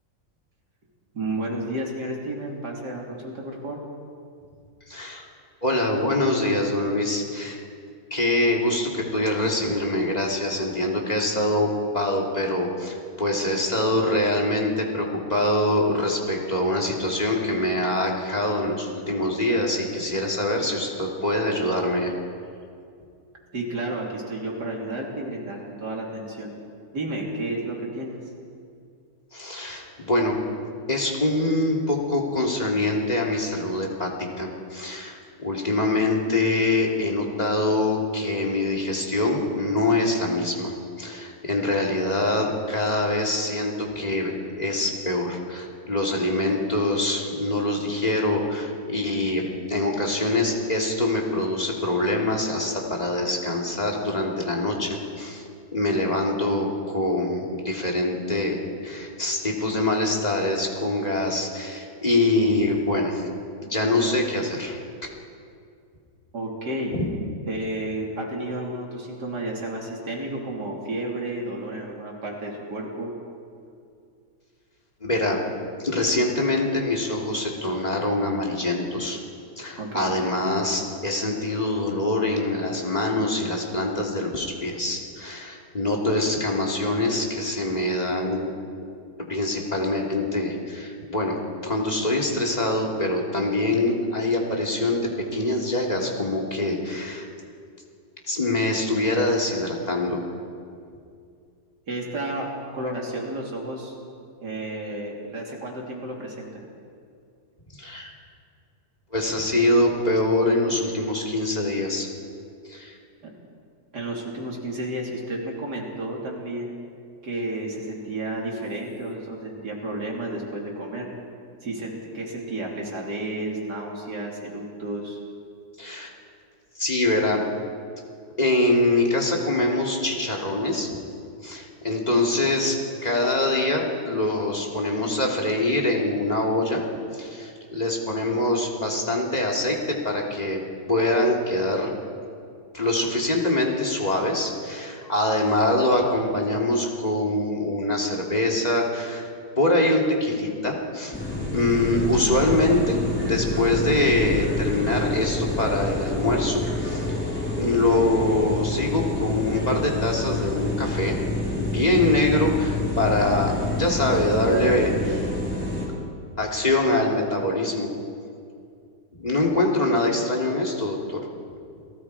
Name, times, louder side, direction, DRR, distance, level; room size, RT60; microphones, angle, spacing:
voice 1, 1.1-3.8 23.5-26.5 26.9-28.2 66.3-66.9 67.5-73.1 79.8-80.2 101.9-104.0 104.4-106.6 113.2-113.3 113.9-116.7 117.2-121.1 121.6-125.2 152.3-152.6, right 1 dB, 70° right, -1 dB, 3.8 m, -31 dB
voice 2, 4.9-5.2 5.6-7.6 8.1-11.7 11.9-22.1 29.3-30.4 30.9-34.1 34.4-44.3 44.6-55.4 55.7-63.2 63.6-64.8 75.0-75.4 75.8-79.2 79.6-88.5 89.2-91.4 91.6-97.3 98.3-100.2 107.8-108.1 109.1-112.1 112.7-112.9 125.8-126.1 126.8-127.4 128.4-130.9 131.4-132.8 133.0-136.8 137.1-139.8 140.0-140.6 140.9-141.9 142.7-149.3 149.5-151.2 151.4-157.2 157.6-161.2 161.6-165.3 166.4-167.9 169.2-171.2, left 2 dB, 25° left, -1 dB, 2.9 m, -24 dB
sound 1, 151.1-165.9, left 2 dB, 5° left, 4.3 m, -28 dB
29.0 x 18.5 x 4.9 m, 2.3 s
omnidirectional pair, 1.8 m